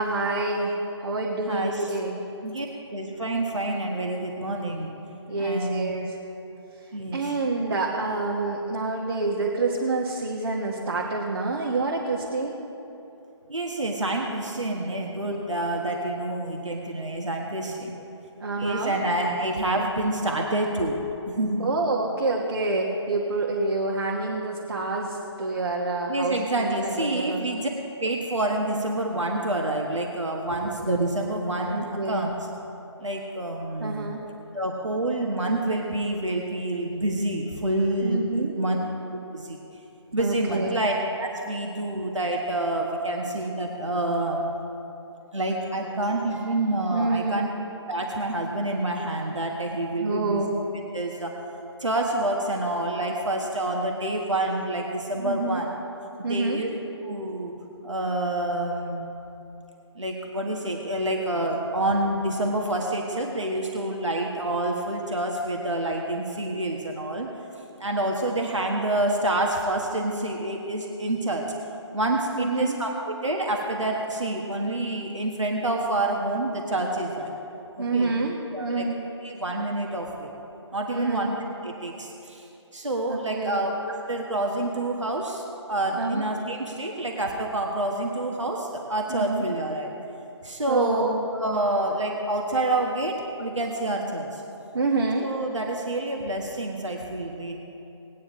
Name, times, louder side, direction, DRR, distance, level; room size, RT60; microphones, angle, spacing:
voice 1, 0.0-2.2 5.3-6.2 7.1-12.5 15.2-15.4 18.4-19.0 21.6-27.4 31.7-32.3 33.8-34.2 38.0-38.5 40.2-40.8 46.9-47.5 49.9-50.5 55.2-55.6 56.2-56.6 72.4-72.8 77.8-79.0 80.9-81.3 83.1-83.6 85.9-86.2 89.1-89.5 90.7-91.2 94.7-95.3, right 3 dB, 60° right, -2 dB, 1.3 m, -27 dB
voice 2, 1.5-1.9 2.4-5.0 5.4-5.9 6.9-7.3 13.5-17.9 18.6-21.7 26.1-27.7 28.0-32.3 33.0-34.1 34.5-38.8 39.3-39.6 40.1-44.5 45.3-47.5 47.9-50.4 50.9-51.3 51.8-55.7 56.2-56.7 57.0-57.5 57.8-59.1 59.9-67.3 67.8-71.5 71.9-77.3 77.8-78.1 78.5-78.9 79.2-80.3 80.7-81.4 81.6-82.4 82.7-85.4 85.7-89.9 90.4-94.4 95.2-97.7, right 1 dB, 85° right, 0 dB, 1.4 m, -28 dB
19.5 x 9.3 x 3.7 m, 2.9 s
figure-of-eight pair, 145°, 15 cm